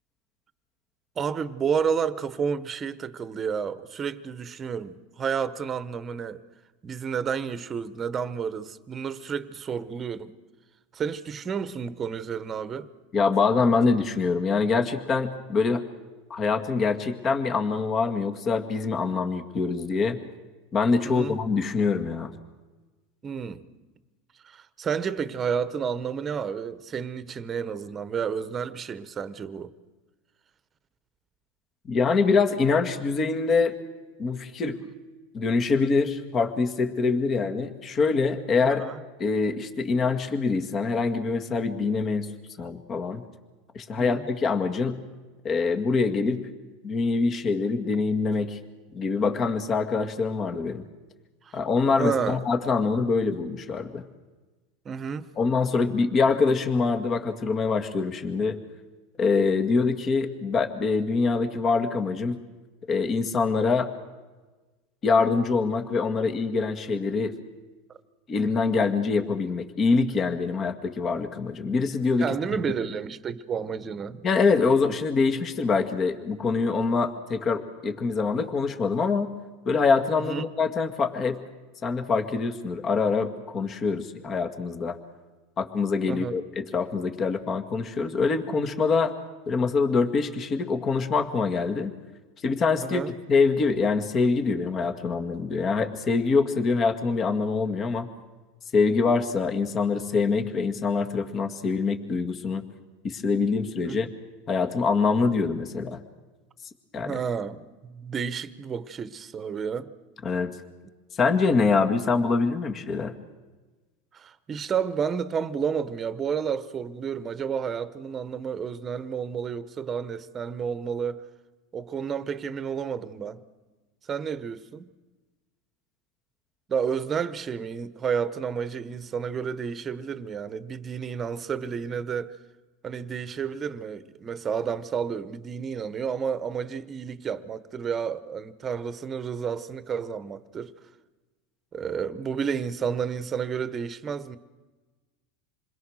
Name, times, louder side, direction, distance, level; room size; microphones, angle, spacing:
voice 1, 1.2-6.4 6.8-10.3 10.9-12.9 21.0-21.4 23.2-23.7 24.4-29.7 38.6-39.0 43.9-44.3 51.4-51.6 52.0-52.4 54.8-55.3 72.2-74.3 80.2-80.4 86.1-86.4 92.8-93.1 103.9-104.0 107.0-109.9 114.1-121.2 121.7-123.4 124.1-124.9 126.7-132.4 132.8-140.7 141.7-144.4, right 6 dB, 25° right, 1.2 m, -31 dB
voice 2, 13.1-15.8 16.3-20.2 20.7-22.3 31.9-33.8 34.2-34.8 35.3-38.8 39.2-42.3 42.6-43.2 43.7-45.0 45.4-46.5 46.8-48.6 48.9-50.9 51.5-54.0 55.4-58.6 59.2-62.4 62.8-63.9 65.0-67.4 68.3-72.3 74.2-79.3 79.7-81.4 81.8-85.0 85.6-89.1 89.5-91.9 92.4-93.0 93.3-98.1 98.7-102.6 103.0-104.1 104.5-106.0 106.9-107.2 110.2-110.5 111.1-113.1, left 4 dB, 30° left, 2.0 m, -24 dB
27.5 x 21.5 x 6.4 m
supercardioid pair, 125°, 0 cm